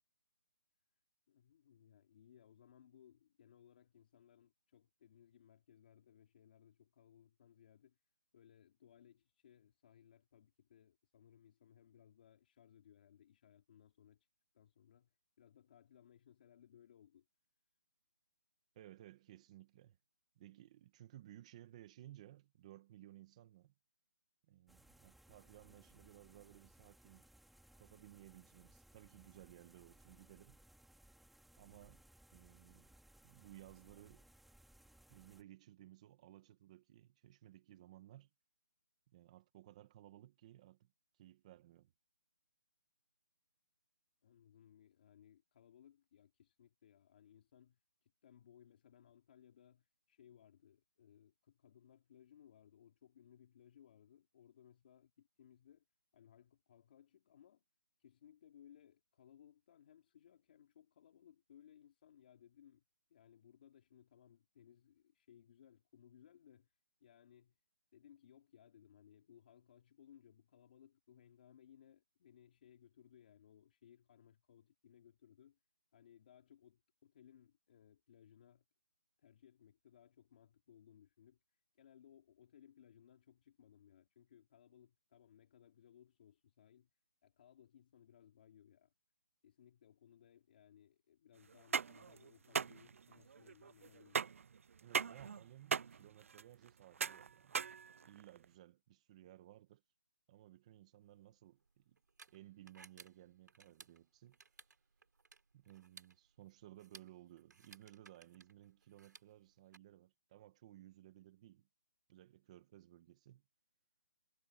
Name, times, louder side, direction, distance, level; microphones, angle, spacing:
voice 1, 1.3-8.0 8.3-14.3 14.5-17.3 44.2-55.9 56.1-57.6 58.0-62.8 63.1-67.5 67.9-75.6 75.9-78.7 79.2-86.9 87.2-88.9 89.4-94.2, left 9 dB, 30° left, 3.5 m, -64 dB
voice 2, 18.7-20.0 20.3-23.7 24.5-27.2 27.8-30.6 31.6-32.0 32.3-32.9 33.2-34.3 35.1-38.3 39.1-40.9 41.1-41.9 94.8-97.5 98.0-99.8 100.3-102.0 102.3-104.4 105.5-111.7 112.1-113.4, right 13 dB, 20° right, 1.4 m, -59 dB
sound 1, 24.7-35.4, right 1 dB, ahead, 3.9 m, -65 dB
sound 2, 91.5-98.4, right 6 dB, 50° right, 0.3 m, -40 dB
sound 3, 101.1-109.8, right 4 dB, 80° right, 4.8 m, -62 dB
hypercardioid pair, 175°, 10 cm